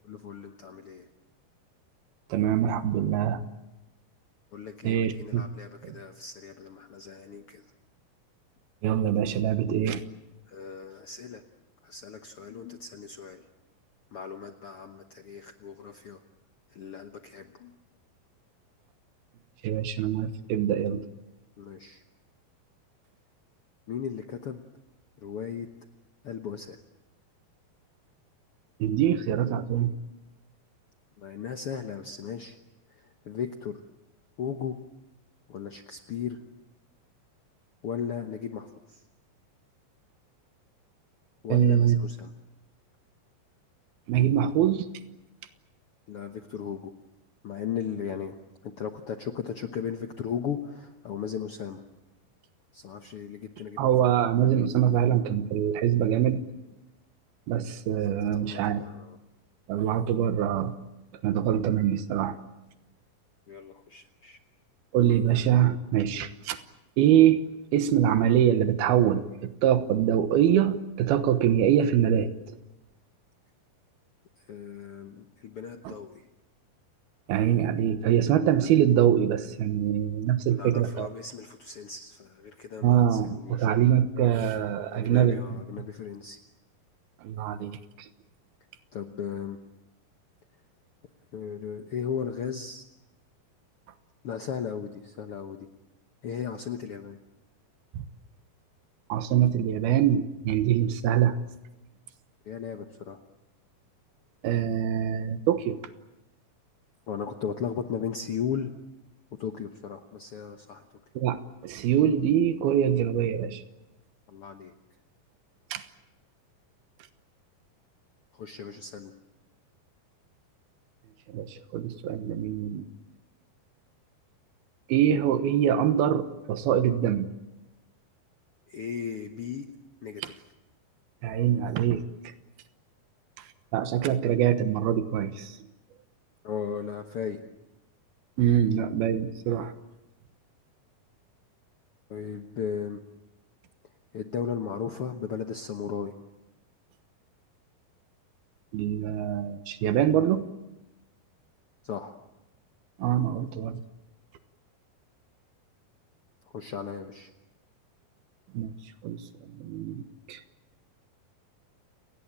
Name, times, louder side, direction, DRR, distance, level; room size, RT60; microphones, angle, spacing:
voice 1, 0.0-1.1 4.5-7.6 10.5-11.4 11.8-13.4 14.1-16.2 16.7-17.7 21.6-22.0 23.9-24.6 25.2-25.7 26.2-26.8 31.2-32.6 32.9-33.7 34.4-34.8 35.5-36.4 37.8-39.0 41.4-42.3 46.1-46.9 47.4-48.4 48.6-51.8 52.7-53.9 58.3-59.2 63.5-64.4 74.4-76.3 80.5-83.7 84.9-86.4 88.9-89.6 91.3-92.8 94.2-95.7 96.2-97.2 102.4-103.2 107.1-108.7 109.3-110.9 114.3-114.7 118.3-119.1 128.7-129.7 130.0-130.3 136.4-137.4 142.1-143.0 144.1-146.1 151.8-152.2 156.4-157.3, left 7 dB, 70° left, 7 dB, 1.3 m, -36 dB
voice 2, 2.3-3.4 4.8-5.4 5.8-6.0 8.8-10.0 19.6-21.1 28.8-29.9 41.5-42.0 44.1-44.9 53.8-56.4 57.5-58.8 59.7-60.7 61.2-62.4 64.9-66.6 67.0-67.5 67.7-72.3 75.8-76.0 77.3-81.1 82.8-85.4 87.2-88.1 97.9-98.0 99.1-101.4 104.4-105.8 111.2-113.6 115.7-115.8 121.3-122.9 124.9-127.3 130.2-130.3 131.2-132.0 133.7-135.6 138.4-139.7 148.7-150.4 153.0-153.8 158.5-158.7 159.0-160.4, right 10 dB, 85° right, 11 dB, 3.2 m, -24 dB
30.0 x 19.0 x 8.8 m, 0.95 s
omnidirectional pair, 4.3 m